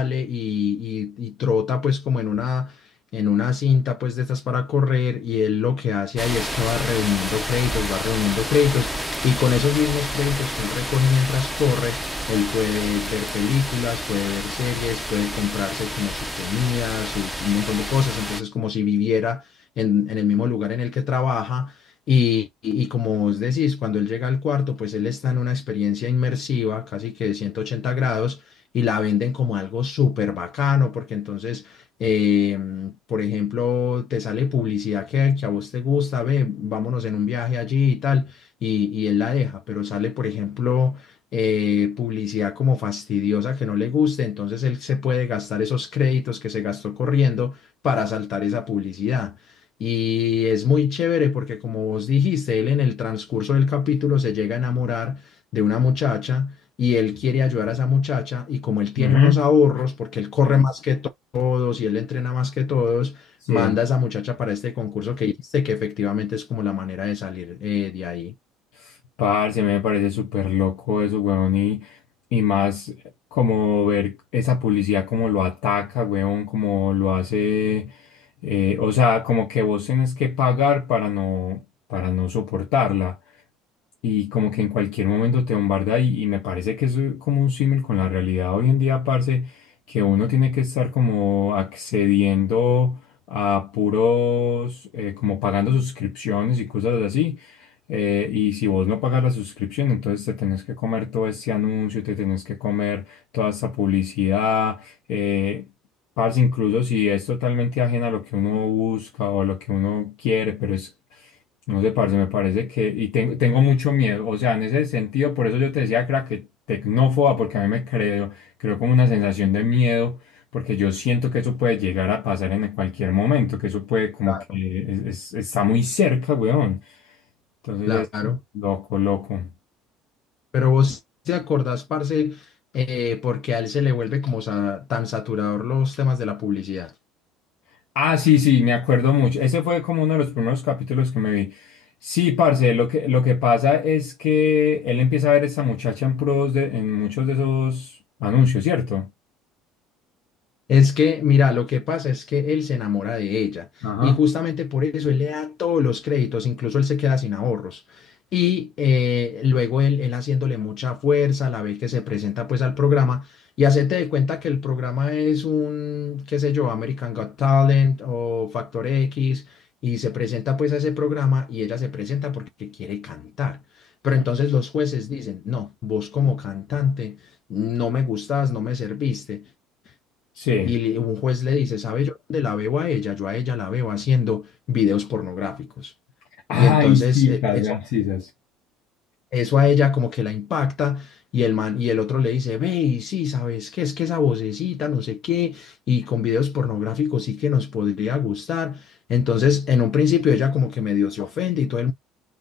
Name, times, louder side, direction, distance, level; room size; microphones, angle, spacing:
voice 1, 0.0-2.8 3.1-19.5 19.8-21.8 22.1-28.4 28.7-49.4 49.8-68.3 124.3-124.6 127.9-128.4 130.5-131.0 131.3-132.5 132.7-136.9 150.7-173.6 174.0-177.2 177.5-179.5 180.6-185.9 186.5-187.8 189.3-201.9, left 7 dB, 50° left, 0.5 m, -23 dB
sound 1, 6.2-18.4, equal, 5° left, 0.6 m, -30 dB
voice 2, 59.0-59.4 63.5-63.7 68.8-72.0 72.3-73.0 73.3-81.6 81.9-83.2 84.0-93.0 93.3-105.7 106.2-111.3 111.7-120.2 120.5-127.0 127.6-128.1 128.5-129.5 137.9-149.1 153.8-154.2 180.4-180.8 186.5-188.3, left 8 dB, 75° left, 0.9 m, -22 dB
3.8 x 2.8 x 3.8 m
supercardioid pair, 100°, 0 cm